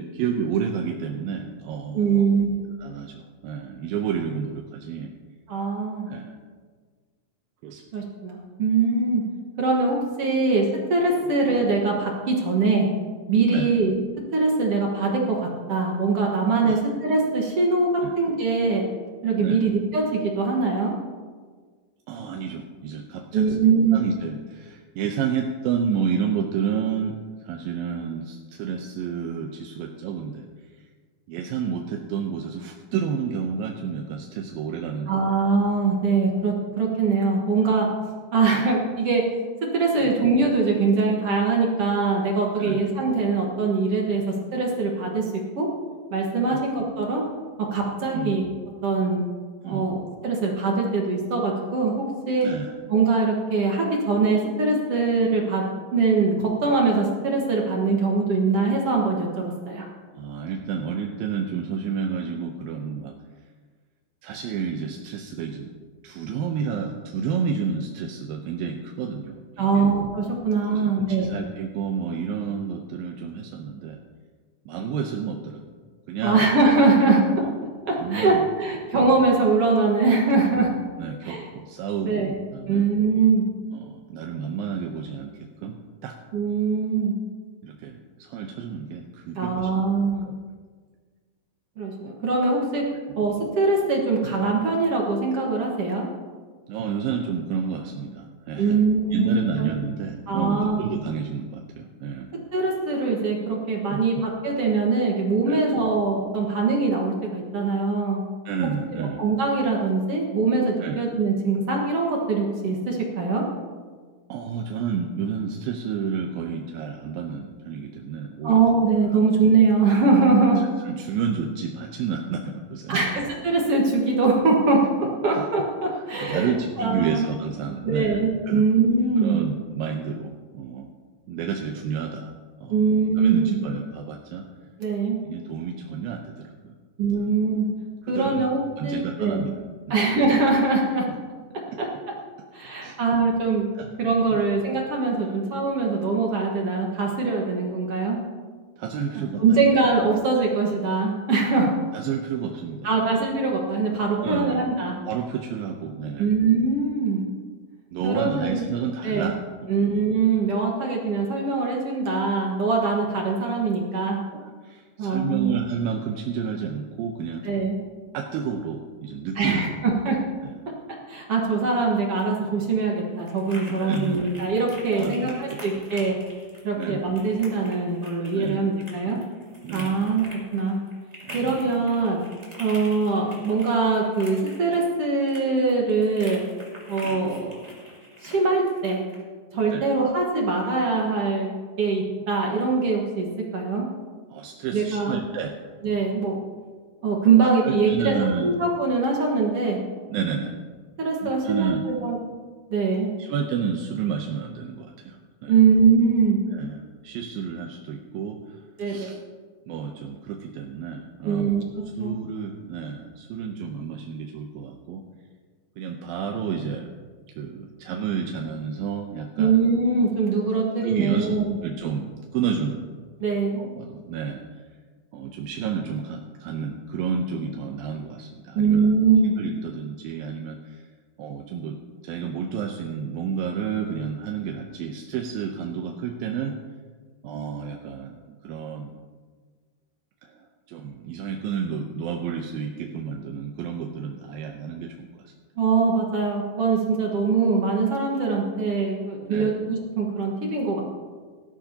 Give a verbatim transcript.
기억이 오래가기 때문에 어 음. 대단하죠. 예. 잊어버리려고 노력하지. 아. 네. 그렇습니다. 그러시구나. 음. 그러면 혹시 스트레스를 내가 받기 전에 네. 미리 '스트레스를 내가 받을 것 같다.' 뭔가 나만의 네. 스트레스 신호 네. 같은 게 이렇게 네. 미리 느껴지기도 하나요? 어 아니죠. 이제 갑작 음. 이제 예상했던 뭐 이런 것들은 사실은 스트레스 지수가 적은데 예상 못했던 곳에서 훅 들어오는 경우가 좀 약간 스트레스가 오래가는 경우. 아 네. 그렇 그렇겠네요. 뭔가 아 이게 스트레스의 종류도 이제 굉장히 다양하니까 내가 어떻게 네. 예상되는 어떤 일에 대해서 스트레스를 받을 수 있고 네. 말씀하신 것처럼 어 갑자기 음. 어떤 어 음. 스트레스를 받을 때도 있어 가지고 혹시 네. 뭔가 이렇게 하기 전에 스트레스를 받는 걱정하면서 스트레스를 받는 경우도 있나 해서 한번 여쭤봤어요. 아 일단 어릴 때는 좀 소심해 가지고 그런 막 사실 이제 스트레스가 이제 두려움이라 두려움이 주는 스트레스가 굉장히 크거든요. 이게 아 그래서 그러셨구나. 눈치 네. 살피고 뭐 이런 것들을 좀 했었는데 망고에 쓸모없더라고요. 아. 그냥 정말 경험에서 우러나는. 네 겪고 싸우고 네. 그다음에 음. 어 나를 만만하게 보지 않게끔 딱 음. 이렇게 선을 쳐 주는 게 그게 훨씬 아. 좋더라고요. 그러시구나. 그러면 혹시 어 스트레스에 좀 강한 편이라고 생각을 하세요? 어 요새는 좀 그런 것 같습니다. 예. 음. 옛날에는 아니었는데 어 아. 점점 더 강해지는 것 같아요. 예. 스트레스를 이제 그렇게 많이 받게 되면은 이게 네. 몸에서 어떤 반응이 나올 때가 있잖아요. 혹시 네네네. 뭐 예. 건강이라든지 몸에서 네. 느껴지는 증상 이런 것들이 혹시 있으실까요? 어 저는 요새는 스트레스를 거의 잘 안 받는 편이기 때문에 오히려 더 어 네. 너무 좋네요. 스트레스를 주면 좋지 받지는 않아요 요새는. 스트레스를 주기도. 나를 지키기 아. 위해서 항상 네 네. 음. 그런 마인드로 어 '내가 제일 중요하다.' 어 남의 눈치 봐 음. 봐봤자 네. 이게 도움이 전혀 안 되더라고요. 네. 음. 그들은 그러면 혹시 언젠가 네. 떠납니다. 네. 아 좀 그런 거를 생각하면서 좀 참으면서 넘어가야 되나요? 다스려야 되는 건가요? 다스릴 필요가 아니 언젠간 없어질 것이다. 다스릴 필요가 없습니다. 아 다스릴 필요가 없다. 그냥 바로 표현을 네네. 한다. 바로 표출하고 네. 음. '너와 나의 그러면 생각은 네. 달라.' 이렇게. 음 명확하게 그냥 설명을 해 준다. 너와 나는 다른 사람이니까. 어. 설명을 할 만큼 친절하지 않고 그냥 네. 아 뜨거로 이제 느끼는 거죠. 네. '아 저 사람 내가 알아서 조심해야겠다. 저분은 저런 분이니까.' 이렇게 맞아요. 생각할 수 있게 그렇게 네. 만드신다는 걸로 이해를 네. 하면 될까요? 네. 아 그렇구나. 그러면 어 뭔가 그 스트레스를 어 심할 때 네. 절대로 하지 말아야 할 게 있다 이런 게 혹시 있을까요? 어 스트레스 내가 심할 때. 네 뭐 어 금방 아 이렇게 얘기를 해서 일단은 끊자고는 하셨는데 네네네. 스트레스가 심할 일단은 때가 네. 심할 때는 술을 마시면 안 되는 것 같아요. 네. 음. 네. 실수를 할 수도 있고 네네. 뭐 좀 그렇기 때문에 어 음 그렇죠. 술을 네 술은 좀 안 마시는 게 좋을 것 같고 그냥 바로 이제 그 잠을 자면서 약간 음 좀 누그러뜨리는. 분위기 연습을 좀 끊어 주는 네. 어 네. 어 좀 시간을 좀 갖 갖는 그런 쪽이 더 나은 것 같습니다. 아니면 음. 책을 읽다든지 아니면 어 좀 더 자기가 몰두할 수 있는 뭔가를 그냥 하는 게 낫지 스트레스 강도가 클 때는 어 약간 그런 좀 이성의 끈을 놓 놓아 버릴 수 있게끔 만드는 그런 것들은 아예 안 하는 게 좋을 것 같습니다. 어 맞아요. 그거는 진짜 너무 많은 사람들한테 그 네. 들려주고 싶은 그런 팁인 것 같아요.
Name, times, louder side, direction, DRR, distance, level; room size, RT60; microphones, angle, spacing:
voice 1, 0.0-2.3 2.8-5.1 6.1-6.4 7.6-7.8 13.5-13.7 16.6-16.8 18.0-18.2 19.4-19.6 22.1-30.5 31.3-35.3 37.6-37.7 38.5-38.6 40.0-40.1 42.6-42.8 46.5-46.6 48.1-48.3 49.6-49.9 52.4-52.7 60.1-63.1 64.2-65.7 66.0-69.9 70.7-74.0 74.7-75.6 76.1-76.5 77.3-77.4 78.0-78.5 81.0-82.9 83.7-85.8 86.0-86.2 87.6-89.8 90.2-90.3 96.7-98.8 99.1-102.3 103.9-104.0 105.5-105.6 108.5-109.2 110.8-111.0 114.3-118.6 120.6-123.0 125.3-125.5 125.9-128.6 129.2-130.9 131.3-132.3 132.6-132.8 133.2-134.5 135.2-136.7 137.2-137.3 138.1-138.5 138.8-139.5 139.9-140.0 142.8-143.0 143.8-143.9 144.3-144.4 145.2-145.4 148.8-149.6 151.6-152.8 154.2-154.6 155.1-156.4 157.9-159.9 164.3-167.4 168.1-169.9 170.4-170.6 173.8-174.3 174.9-175.6 176.8-177.1 178.3-178.7 179.1-179.2 179.6-180.0 181.3-181.6 187.0-187.2 189.7-189.8 194.3-195.6 197.6-198.5 200.1-200.6 201.2-201.8 203.2-205.6 206.5-208.6 208.8-209.2 209.7-211.6 212.0-215.0 215.8-216.9 217.4-219.6 220.5-222.9 223.6-224.6 225.1-228.9 229.4-230.8 231.2-231.8 232.0-236.6 237.2-238.9 240.2-245.3 249.2-249.5, right 7 dB, 90° right, 2 dB, 2.6 m, -30 dB
voice 2, 1.9-2.6 5.5-6.1 7.9-9.2 9.6-12.9 13.3-14.0 14.3-15.4 15.7-18.8 19.2-20.9 23.3-24.0 35.1-37.9 38.3-39.2 39.7-45.2 45.6-45.7 46.1-47.2 47.6-48.5 48.8-49.2 49.6-52.5 52.9-55.6 55.9-59.9 69.6-71.3 76.2-77.2 77.8-80.7 81.2-81.5 82.0-82.3 82.7-83.4 86.3-87.1 89.4-90.2 91.8-92.8 93.2-96.0 98.6-99.7 100.3-100.8 102.5-108.2 109.2-113.4 118.4-120.6 122.9-126.5 126.8-127.2 127.8-129.4 132.7-133.6 134.8-135.2 137.0-137.7 138.1-139.5 139.9-141.1 141.8-141.9 142.5-143.7 144.0-148.2 149.2-151.7 152.8-155.0 156.2-157.2 158.0-158.6 159.0-159.3 159.7-164.2 165.0-165.6 167.4-167.8 169.4-170.2 171.1-176.2 176.6-179.2 179.7-180.2 180.5-180.8 181.3-182.2 182.6-186.4 186.9-187.6 188.2-189.1 189.5-191.5 191.8-193.3 193.5-193.9 194.7-195.2 195.8-196.4 197.0-198.2 198.4-199.8 201.0-202.2 202.7-203.1 205.5-206.4 208.8-209.1 211.2-211.6 212.0-212.2 219.4-221.5 223.2-223.6 228.6-229.3 245.6-250.9, right 4 dB, 55° right, -1 dB, 2.1 m, -22 dB
sound 1, 172.0-189.2, equal, 15° right, 2.2 m, -44 dB
18.0 x 12.5 x 2.8 m, 1.5 s
omnidirectional pair, 4.0 m